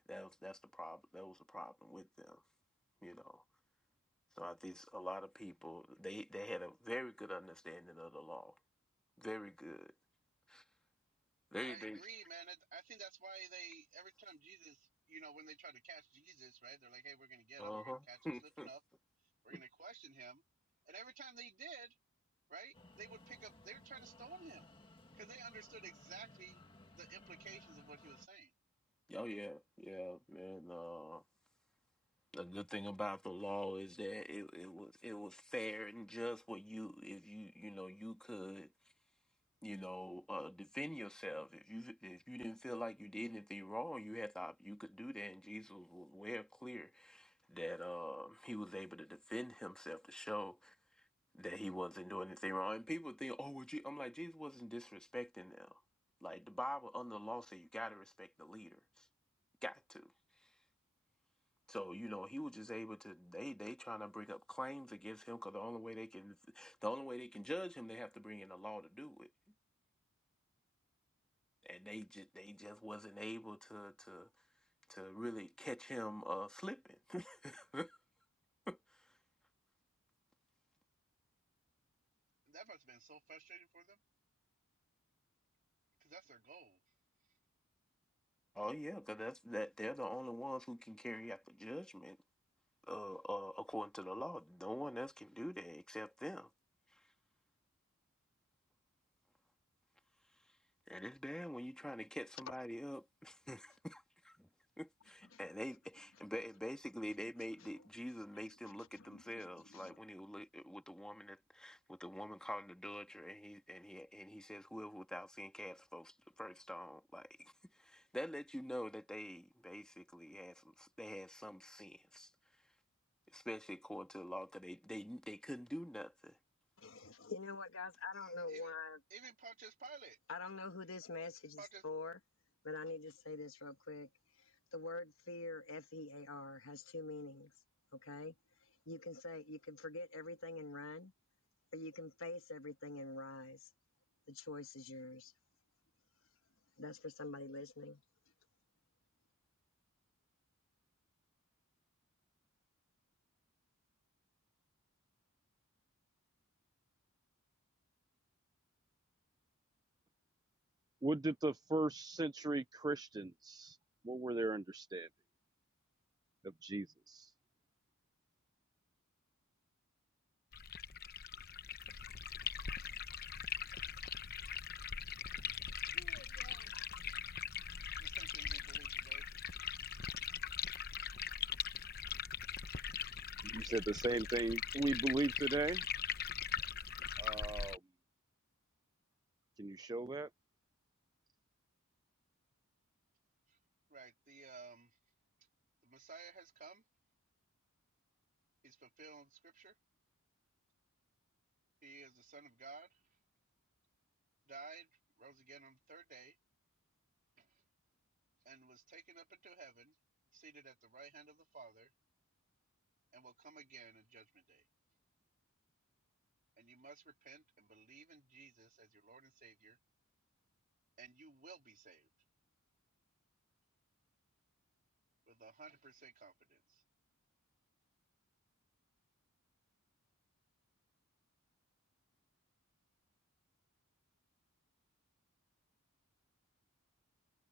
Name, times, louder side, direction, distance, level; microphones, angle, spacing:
voice 1, 0.1-2.4 3.0-3.4 4.4-8.5 9.2-9.9 10.5-10.6 11.5-12.1 17.6-18.7 19.5-19.6 29.1-31.2 32.3-38.7 39.6-50.8 51.3-55.8 56.2-59.1 59.6-60.1 60.4-60.5 61.7-69.3 71.6-74.3 74.9-78.0 78.7-79.1 88.6-92.2 92.9-96.5 100.9-104.5 104.8-122.3 123.3-126.4, equal, 5° left, 1.7 m, -46 dB
voice 2, 11.6-18.2 18.6-18.8 19.4-20.4 20.9-21.9 22.5-24.7 25.1-26.6 26.9-28.5 82.5-84.0 86.0-86.8 128.5-128.7 129.1-130.2 131.6-131.8 178.0-179.3 193.9-194.9 195.8-196.8 198.6-199.7 201.8-202.9 204.5-204.9 205.2-206.4 207.4-207.5 208.5-209.9 210.3-211.9 213.1-214.6 216.6-219.8 221.0-222.1 225.3-226.8, right 5 dB, 40° right, 4.0 m, -54 dB
sound 1, 22.7-28.3, left 2 dB, 25° left, 2.1 m, -61 dB
voice 3, 108.9-110.0 126.8-129.0 130.3-132.2 132.6-134.1 134.4-137.5 137.9-138.3 138.6-141.1 141.7-143.7 144.3-145.3 146.8-148.0, left 3 dB, 65° left, 1.3 m, -46 dB
voice 4, 161.0-163.8 164.0-165.1 166.4-167.3 183.4-185.9 187.2-187.8 189.6-190.3, right 2 dB, 20° right, 0.4 m, -37 dB
sound 2, 170.5-187.8, left 8 dB, 45° left, 0.9 m, -41 dB
head